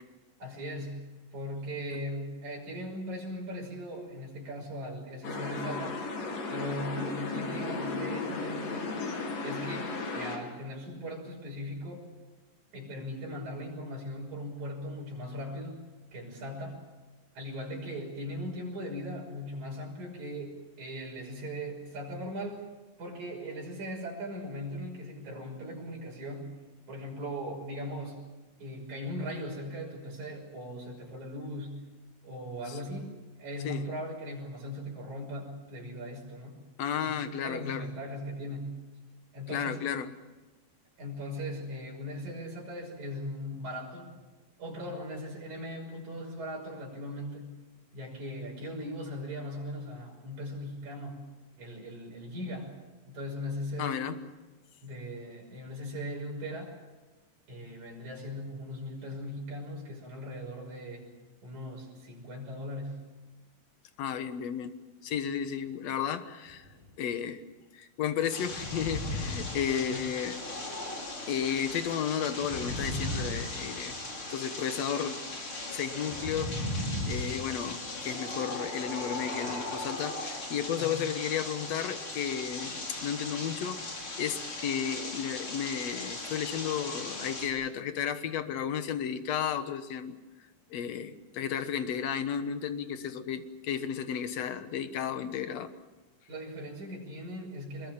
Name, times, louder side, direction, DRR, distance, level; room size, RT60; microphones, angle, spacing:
voice 1, 0.4-6.0 6.5-8.9 9.4-12.1 12.7-15.8 16.1-16.8 17.3-22.6 23.0-26.6 26.9-28.3 28.6-31.8 32.2-36.6 37.0-38.8 39.3-39.8 41.0-44.2 44.6-47.5 47.9-51.3 51.6-52.8 53.1-54.1 54.8-56.8 57.5-61.1 61.4-63.0 69.9-70.0 80.8-81.0 96.3-97.9, equal, 55° right, -1 dB, 7.4 m, -39 dB
sound 1, 5.2-10.4, left 3 dB, 75° left, 4.6 m, -35 dB
voice 2, 36.8-37.9 39.5-40.1 53.8-54.2 64.0-64.7 65.0-66.7 67.0-67.4 67.7-70.4 71.3-74.0 74.3-75.2 75.7-90.2 90.7-95.7, left 8 dB, 60° left, 10 dB, 2.2 m, -33 dB
sound 2, 66.4-66.9 68.4-70.3 72.4-74.1 76.0-78.0, left 1 dB, 35° right, 7.4 m, -36 dB
sound 3, 68.3-87.5, left 2 dB, 40° left, 4.9 m, -39 dB
25.0 x 22.5 x 7.4 m, 1.2 s
omnidirectional pair, 3.9 m